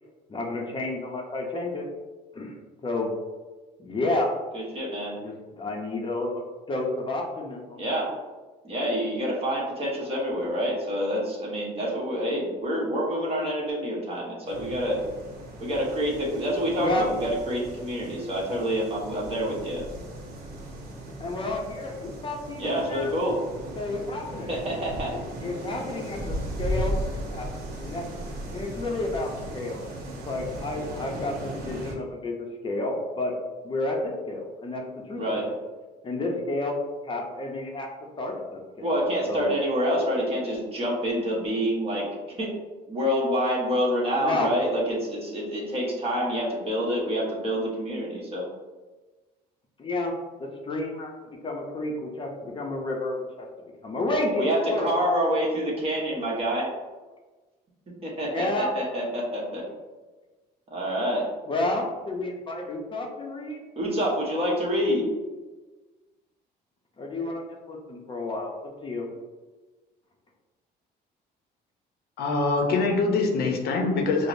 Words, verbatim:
Now I'm gonna change unless I change it. So, yeah. Good shit, man. Just, I need a dose of optimism. Yeah. Yeah, you, you gotta find potentials everywhere, right? So that's, I mean, that's what we, hey, we're, we're moving on anonymity time. It's like we gotta, we gotta create the, that's what we talk yeah. about, we gotta create the community. So I totally am up, up there with you. And we're all here. Yeah, it's really cool. It's happening at the scale. Uh, it's really about scale. Like I, I've got this vision of a bigger scale, but we're at this scale, and that's the truth. Right. And this scale, has, I mean, it has to start at this scale. Well, it can't start anywhere else, right? It can't just jump into being like worldwide, world renowned, no. right? Like it's, it's it, it takes time. You have to build it. We have to build the community. So. Yeah, the stream has to become a creek, which has to become a river, which has to become a lake. We have to carve our way through the canyon, my guy. Yeah. All right. Well, should we invite Utsop to read? Utsop, would you like to read? Or do you want to just listen for a while? It's up to you. Uh, can I do this next time? Because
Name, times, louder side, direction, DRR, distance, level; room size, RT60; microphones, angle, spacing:
voice 1, 0.3-1.8 2.3-2.5 2.8-3.1 3.8-4.3 5.2-6.4 6.7-7.8 16.8-17.1 21.2-23.1 23.8-24.5 25.1-26.2 26.6-27.5 27.8-28.1 28.5-33.3 33.6-35.5 36.0-36.8 37.0-37.9 38.2-38.4 38.8-39.0 39.3-39.5 44.2-44.5 49.8-50.1 50.7-51.1 51.4-53.5 53.8-54.9 58.3-58.7 61.5-63.6 67.0-67.4 67.7-68.5 68.8-69.1, left 2 dB, 30° left, 0 dB, 0.6 m, -30 dB
voice 2, 4.5-5.1 7.8-8.1 8.6-15.0 15.6-19.8 22.6-23.4 24.5-25.1 35.2-35.4 38.8-42.1 42.4-42.5 42.9-48.5 54.4-56.7 58.0-59.6 60.7-61.2 63.8-65.1, equal, 35° right, -4 dB, 1.1 m, -27 dB
sound 1, 14.5-31.9, right 1 dB, 65° right, 0.9 m, -37 dB
voice 3, 72.2-74.3, left 3 dB, 70° left, 2 dB, 0.6 m, -24 dB
4.9 x 2.0 x 2.5 m, 1.3 s
cardioid pair, 110°, 17 cm